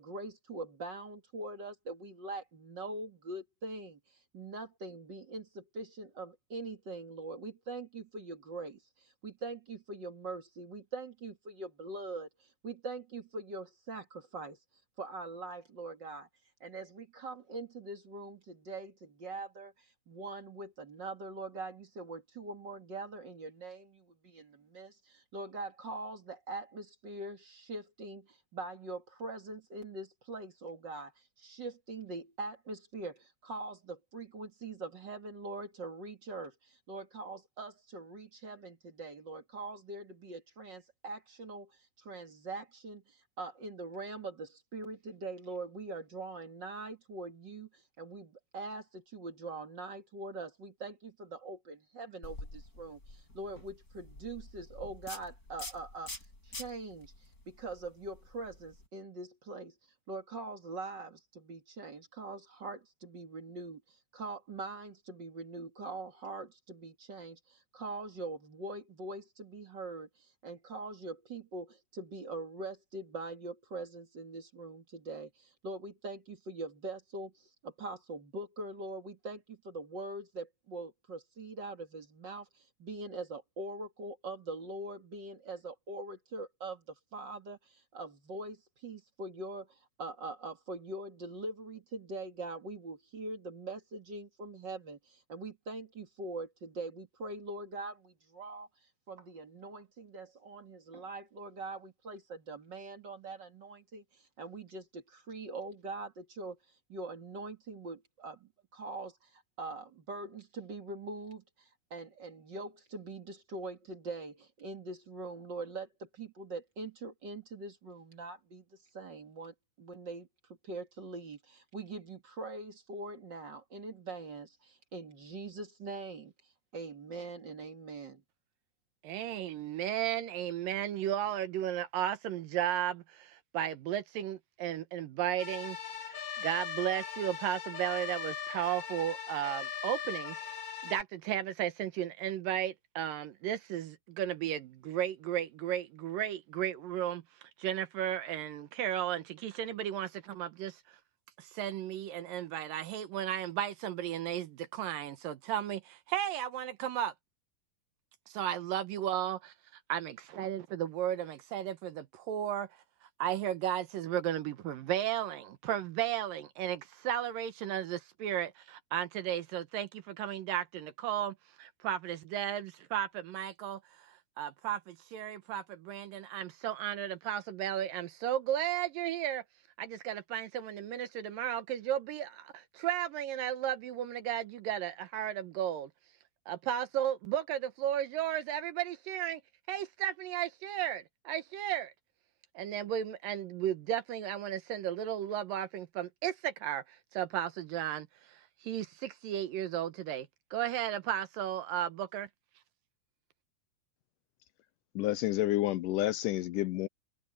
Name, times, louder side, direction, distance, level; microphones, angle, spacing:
voice 1, 0.0-4.0 4.3-12.3 12.6-14.6 15.0-16.3 16.6-31.1 31.4-41.7 42.0-56.1 56.4-57.1 57.5-59.7 60.1-70.1 70.4-98.7 99.1-106.6 106.9-118.6 118.9-120.3 120.6-126.3 126.7-128.2, right 2 dB, 35° right, 2.2 m, -43 dB
sound 1, 52.2-58.8, left 2 dB, 25° left, 7.4 m, -47 dB
voice 2, 129.0-135.8 136.1-140.4 140.8-147.2 147.6-150.8 151.4-157.1 158.3-159.5 159.9-162.7 163.2-173.8 174.4-179.4 179.8-185.9 186.5-189.4 189.7-191.9 192.6-196.8 197.1-198.1 198.6-200.3 200.5-202.3, right 11 dB, 75° right, 2.7 m, -34 dB
sound 2, 135.4-141.0, left 8 dB, 55° left, 4.2 m, -40 dB
voice 3, 205.0-206.9, left 15 dB, 75° left, 2.1 m, -29 dB
omnidirectional pair, 4.1 m